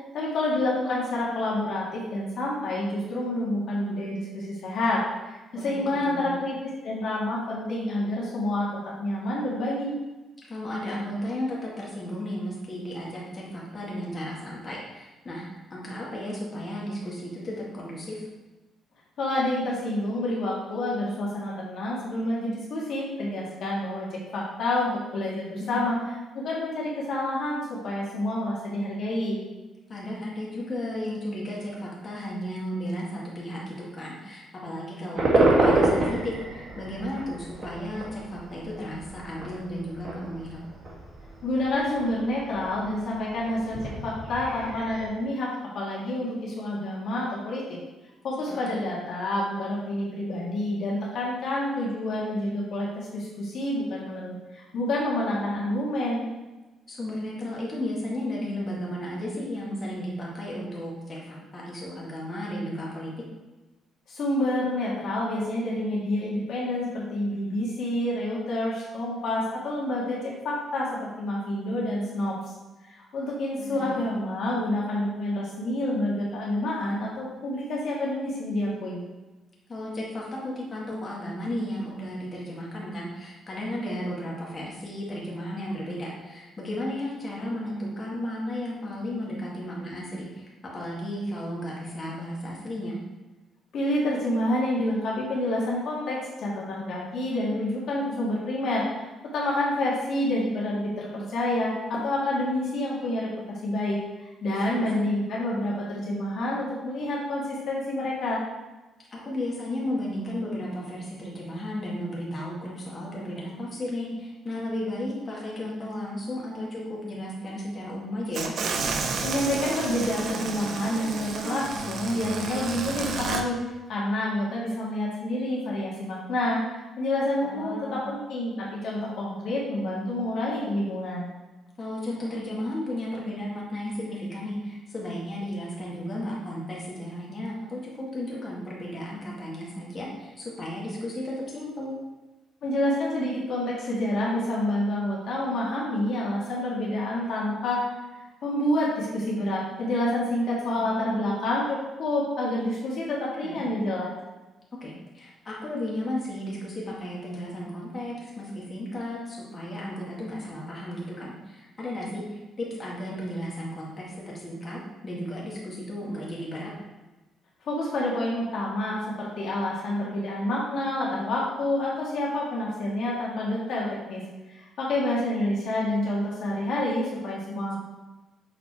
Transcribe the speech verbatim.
Tapi kalau dilakukan secara kolaboratif dan santai, justru menumbuhkan budaya diskusi sehat. Keseimbangan antara kritis dan ramah penting agar semua tetap nyaman berbagi. Kalau ada anggota yang tetap tersinggung nih meski diajak cek fakta dengan cara santai. Nah, langkah apa ya supaya diskusi itu tetap kondusif? Kalau ada yang tersinggung, beri waktu agar suasana tenang sebelum lanjut diskusi. Tegaskan bahwa cek fakta untuk belajar bersama, bukan mencari kesalahan supaya semua merasa dihargai. Kadang ada juga yang curiga cek fakta hanya membela satu pihak gitu kan. Apalagi kalau topiknya itu sensitif. Bagaimana tuh supaya cek fakta itu terasa adil dan juga memihak? Gunakan sumber netral dan sampaikan hasil cek fakta tanpa nada memihak, apalagi untuk isu agama atau politik. Fokus pada Setuju. data, bukan opini pribadi, dan tekankan tujuan menjaga kualitas diskusi, bukan men- bukan memenangkan argumen. Sumber netral itu biasanya dari lembaga mana aja sih yang sering dipakai untuk cek fakta isu agama dan juga politik? Sumber netral biasanya dari media independen seperti B B C, Reuters, Kompas, atau lembaga cek fakta seperti Mavindo dan Snopes. Untuk isu Mhm. agama, gunakan dokumen resmi lembaga keagamaan atau publikasi akademis yang diakui. Kalau cek fakta kutipan tokoh agama nih yang udah diterjemahkan kan, kadang ada beberapa versi terjemahan yang berbeda. Bagaimana ya cara menentukan mana yang paling mendekati makna asli? Apalagi kalau nggak bisa bahasa aslinya. Pilih terjemahan yang dilengkapi penjelasan konteks, catatan kaki, dan rujukan ke sumber primer. Utamakan versi daripada lebih terpercaya atau akademisi yang punya reputasi baik. Dan Masuk sih. bandingkan beberapa terjemahan untuk melihat konsistensi mereka. Aku biasanya membandingkan beberapa versi terjemahan dan memberitahu grup soal perbedaan tafsir nih. Nah, lebih baik pakai contoh langsung atau cukup jelaskan secara umum aja ya. Menyampaikan perbedaan terjemahan dan contoh langsung biasanya lebih mudah dipahami karena anggota bisa melihat sendiri variasi makna. Penjelasan umum tetap Oh, penting, tapi contoh konkret membantu mengurangi kebingungan. kalau contoh terjemahan punya perbedaan makna yang signifikan nih, sebaiknya dijelaskan juga nggak konteks sejarahnya atau cukup tunjukkan perbedaan katanya saja supaya diskusi tetap simpel. Menjelaskan sedikit konteks sejarah bisa membantu anggota memahami alasan perbedaan tanpa membuat diskusi berat. Penjelasan singkat soal latar belakang cukup agar diskusi tetap ringan dan jelas. Oke, aku lebih nyaman sih diskusi pakai penjelasan konteks meski singkat supaya anggota tuh nggak salah paham gitu kan. Ada nggak sih tips agar penjelasan konteks tetap singkat dan juga diskusi tuh nggak jadi berat? Fokus pada poin utama seperti alasan perbedaan makna, latar waktu, atau siapa penafsirnya tanpa detail teknis. Pakai bahasa Indonesia dan contoh sehari-hari supaya semua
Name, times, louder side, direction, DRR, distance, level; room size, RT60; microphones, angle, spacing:
voice 1, 0.1-5.0 5.3-6.6 6.8-9.9 19.2-25.9 26.3-29.4 41.4-47.6 48.2-56.2 64.1-72.4 73.1-79.0 93.7-98.9 99.3-104.0 104.4-108.4 119.2-123.6 123.9-126.6 127.0-131.3 142.6-147.8 148.4-154.1 167.6-174.2 174.5-177.8, left 1 dB, 70° left, -5 dB, 1.9 m, -28 dB
voice 2, 5.5-6.4 10.5-18.3 25.6-26.0 29.9-40.6 48.5-48.7 56.9-63.1 73.6-74.0 79.7-90.5 90.7-93.0 104.5-105.0 109.1-118.6 127.4-128.0 131.8-141.9 150.8-151.3 153.4-153.6 154.7-166.7, left 1 dB, 35° left, -5 dB, 2.1 m, -34 dB
sound 1, 35.1-45.1, right 2 dB, 40° right, 1.9 m, -28 dB
sound 2, 118.3-123.4, right 4 dB, 60° right, 0.7 m, -31 dB
6.7 x 4.2 x 4.4 m, 1.1 s
cardioid pair, 90°, 0 cm